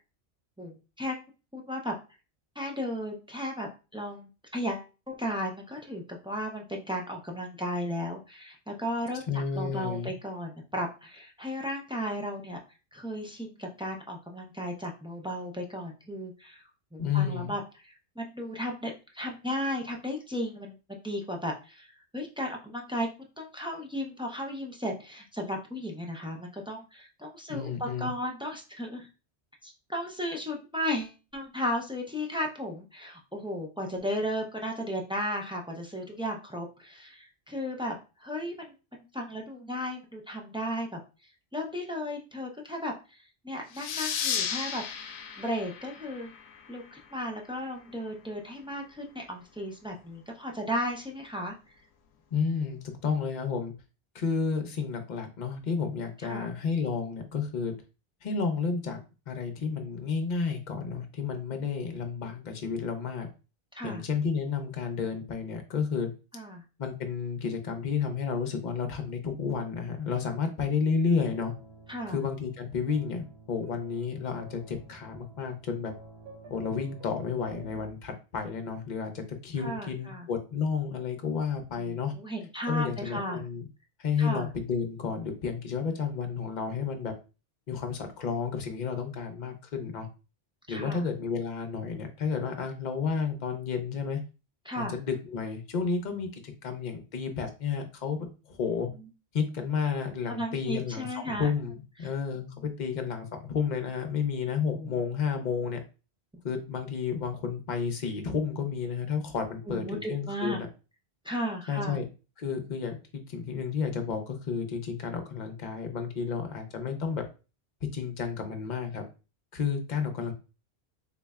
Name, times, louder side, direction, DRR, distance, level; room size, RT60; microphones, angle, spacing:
voice 1, 0.6-1.2 1.5-1.9 2.6-9.2 9.5-12.6 12.9-16.6 16.9-23.1 23.4-29.1 29.6-41.0 41.5-44.8 45.4-46.3 46.7-51.5 56.2-56.5 63.7-64.0 66.3-66.6 71.9-72.2 79.6-80.3 81.7-83.4 84.2-84.5 90.7-91.1 94.7-95.0 100.3-101.5 102.0-102.1 104.7-105.0 109.7-110.6 111.2-112.0, equal, 10° right, 1 dB, 0.3 m, -35 dB
voice 2, 9.3-10.1 17.0-17.6 27.5-28.1 52.3-53.7 54.1-57.7 58.2-63.3 63.8-66.1 66.8-71.5 72.1-75.9 76.5-82.1 82.7-83.6 84.0-87.1 87.7-90.1 90.7-94.2 94.8-98.9 99.3-105.8 106.4-110.7 111.7-112.0 112.4-117.2 117.9-119.1 119.5-120.3, left 6 dB, 50° left, 5 dB, 0.7 m, -31 dB
sound 1, 43.7-47.0, left 7 dB, 80° left, 0.8 m, -34 dB
sound 2, 71.0-77.9, right 3 dB, 80° right, 1.1 m, -50 dB
3.7 x 3.2 x 2.3 m, 0.31 s
omnidirectional pair, 1.1 m